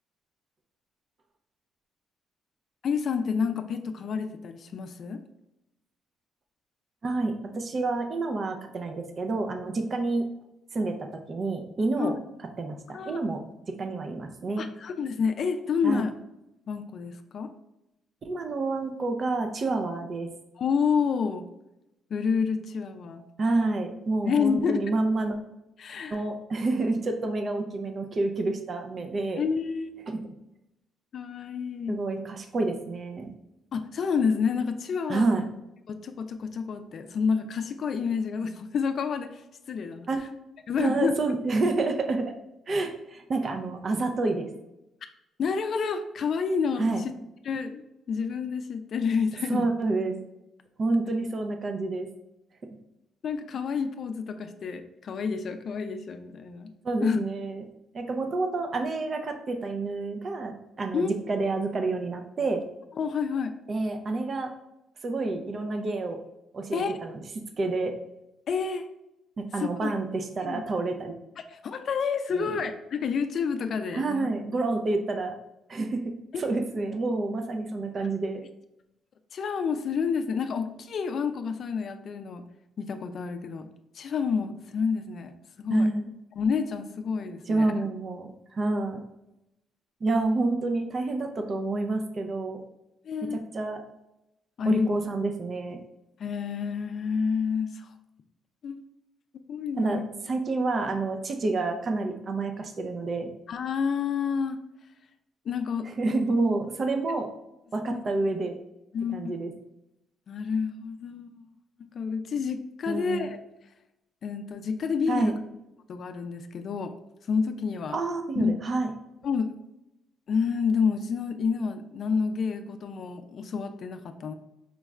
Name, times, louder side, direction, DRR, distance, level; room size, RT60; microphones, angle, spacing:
voice 1, 2.8-5.2 12.0-12.2 12.9-13.2 14.6-16.1 16.7-17.5 20.6-21.5 22.1-23.2 24.2-24.8 25.8-26.2 29.4-30.0 31.1-32.0 33.7-35.3 35.9-39.4 39.7-40.1 40.7-41.1 45.4-46.9 47.4-47.8 48.1-49.7 53.2-56.7 57.0-57.2 60.9-61.1 63.0-63.5 66.7-67.0 68.5-68.9 69.6-69.9 70.4-70.6 71.4-74.3 79.3-82.4 82.8-83.7 83.9-85.3 85.6-85.9 86.4-87.8 93.1-93.4 94.6-95.0 96.2-97.9 98.6-98.8 99.5-100.1 103.5-104.6 105.5-106.1 107.8-108.0 108.9-109.3 110.3-111.5 111.8-113.4 114.2-115.3 115.9-116.9 117.3-118.0 118.3-118.6 119.2-119.5 120.3-124.3, left 6 dB, 55° left, 8 dB, 0.3 m, -29 dB
voice 2, 7.0-10.2 10.7-12.1 12.6-14.6 15.8-16.0 18.2-20.3 23.4-25.4 26.1-29.4 30.1-30.2 31.9-33.3 35.1-35.4 40.1-40.2 40.8-42.2 42.7-44.5 46.8-47.0 49.5-50.1 50.8-52.1 56.8-57.6 57.9-62.6 63.7-64.5 65.0-66.2 66.5-67.2 67.6-67.9 69.4-71.2 72.3-72.6 73.9-75.3 75.7-78.4 85.7-86.1 87.5-89.0 90.0-92.6 93.3-93.8 94.6-95.8 99.8-103.3 106.0-107.3 107.7-108.6 109.1-109.5 112.9-113.3 115.1-115.3 117.9-118.9, right 3 dB, 40° right, 5 dB, 0.5 m, -28 dB
5.1 x 2.3 x 3.1 m, 0.89 s
cardioid pair, 110°, 0 cm